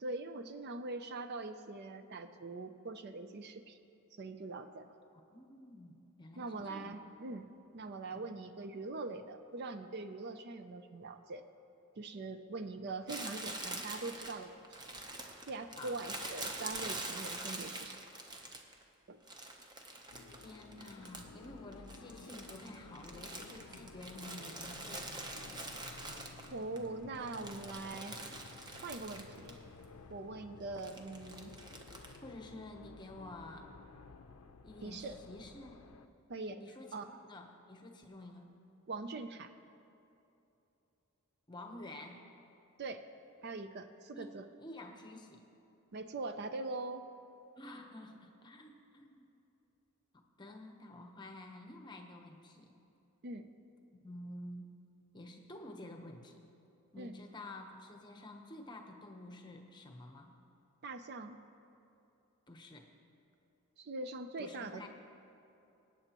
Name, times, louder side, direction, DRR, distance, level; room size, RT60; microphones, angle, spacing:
voice 1, 0.0-3.8 4.1-4.9 6.4-11.5 12.0-14.6 15.5-18.0 19.1-19.2 26.5-28.2 28.8-29.6 30.1-31.5 34.8-35.2 36.3-36.6 36.9-37.2 38.9-39.5 42.8-43.1 43.4-44.5 45.9-47.1 53.2-53.5 57.0-57.1 60.8-61.4 63.8-64.9, right 3 dB, 50° right, 9 dB, 0.5 m, -42 dB
voice 2, 5.1-7.0 8.1-8.3 15.8-16.0 20.4-25.2 32.2-33.7 34.6-35.8 36.5-38.5 41.5-42.3 44.1-44.3 44.6-45.4 47.6-49.3 50.1-52.7 53.9-54.8 55.1-56.4 56.9-60.3 62.5-62.9 64.4-64.9, left 1 dB, 20° left, 3 dB, 0.9 m, -50 dB
Crumpling crinkling, 13.1-18.8 19.3-21.5 21.7-26.8 27.2-29.6 29.8-29.9 30.8-32.2, right 2 dB, 20° right, 0.8 m, -45 dB
sound 1, 20.1-36.1, left 3 dB, 75° left, 0.5 m, -54 dB
23.0 x 9.1 x 3.0 m, 2.8 s
head